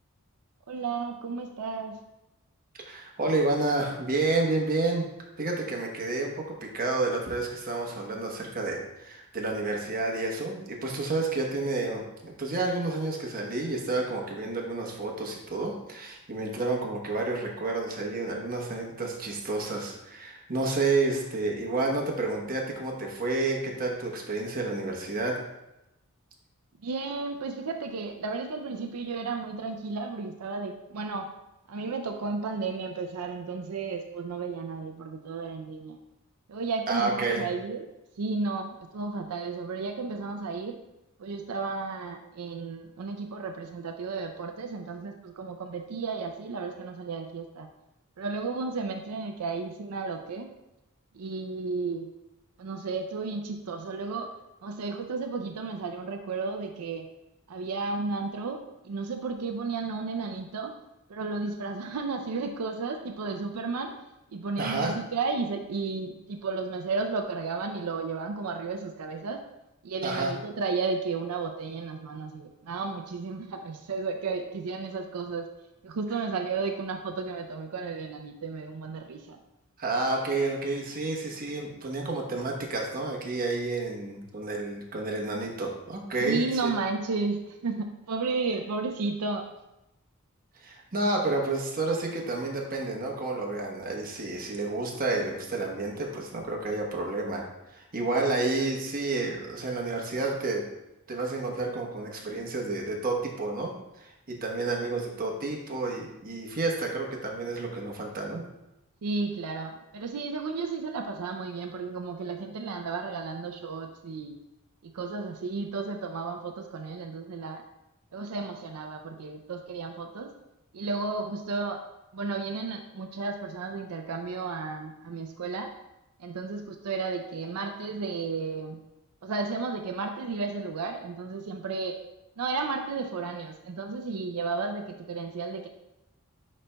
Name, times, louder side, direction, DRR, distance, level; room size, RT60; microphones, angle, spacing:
voice 1, 0.7-2.0 26.8-31.3 31.7-36.0 36.5-37.9 38.2-40.8 41.2-47.7 48.2-50.5 51.1-52.1 52.6-54.3 54.6-57.1 57.5-60.7 61.1-63.9 64.3-69.4 69.8-75.5 75.8-79.4 86.2-89.5 109.0-114.3 114.8-117.6 118.1-120.3 120.7-121.8 122.1-125.7 126.2-128.8 129.2-132.0 132.4-135.7, right 4 dB, 90° right, 4 dB, 0.5 m, -33 dB
voice 2, 2.8-5.0 5.4-25.4 36.9-37.5 64.6-64.9 70.0-70.3 79.8-86.7 90.6-100.6 101.1-103.7 104.0-108.4, right 2 dB, 40° right, 0 dB, 1.0 m, -30 dB
10.0 x 4.2 x 2.2 m, 0.92 s
head